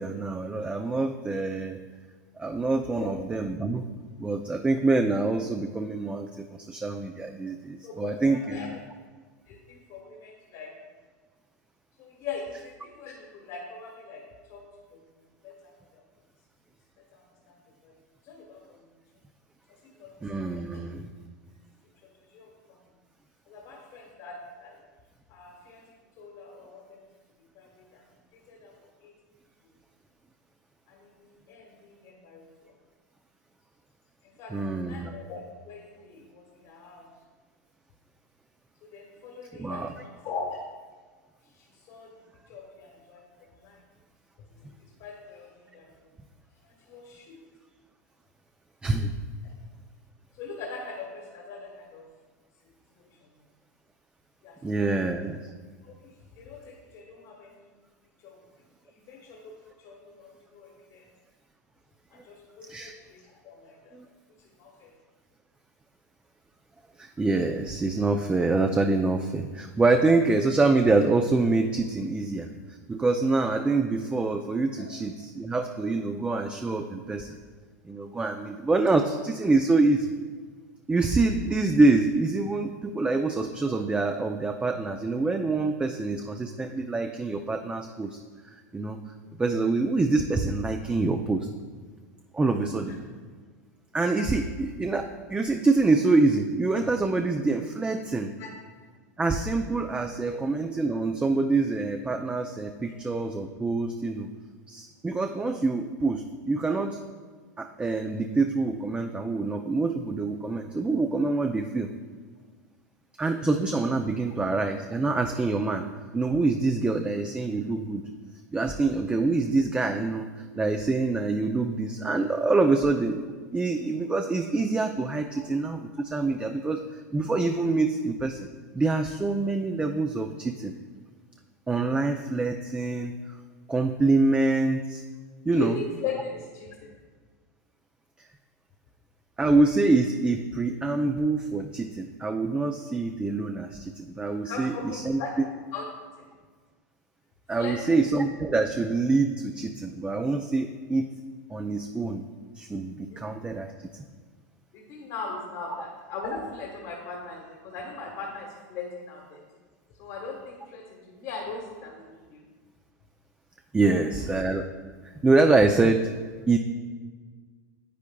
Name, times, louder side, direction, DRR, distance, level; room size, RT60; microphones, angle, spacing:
voice 1, 0.0-1.8 2.4-3.8 4.2-8.7 20.2-21.1 34.5-35.1 39.6-39.9 48.8-49.1 54.6-55.5 62.7-62.9 63.9-64.1 67.0-72.5 72.9-77.3 77.9-80.1 80.9-88.2 88.4-89.0 89.4-91.5 92.3-93.0 93.9-98.3 99.2-104.3 104.7-107.0 107.6-111.9 113.2-115.9 116.1-118.1 118.5-123.2 123.5-130.7 131.7-133.4 133.7-135.0 135.5-135.7 138.2-138.3 139.4-145.2 147.5-151.1 151.5-152.3 152.6-154.0 163.7-164.7 165.0-166.1 166.5-166.6, right 3 dB, 10° right, 4 dB, 0.5 m, -26 dB
voice 2, 7.8-8.7 9.4-11.0 12.0-16.0 17.1-17.9 18.2-18.9 19.7-20.8 22.0-22.9 23.5-24.8 25.3-27.0 27.4-29.1 30.9-32.7 34.2-37.1 38.8-40.5 41.4-42.2 42.5-43.8 44.4-46.1 46.6-47.4 50.3-52.1 52.6-53.4 54.4-55.3 55.8-57.7 58.2-58.5 58.8-61.1 62.1-64.0 64.4-65.0 74.7-74.8 92.8-93.0 98.4-98.5 100.3-100.4 125.4-125.5 135.5-136.9 144.4-145.3 145.7-145.9 146.2-146.3 147.5-148.1 153.0-153.2 154.7-159.4 160.0-162.5 163.9-164.3, left 4 dB, 50° left, 0 dB, 1.4 m, -41 dB
10.0 x 8.1 x 2.3 m, 1.5 s
hypercardioid pair, 105°, 10 cm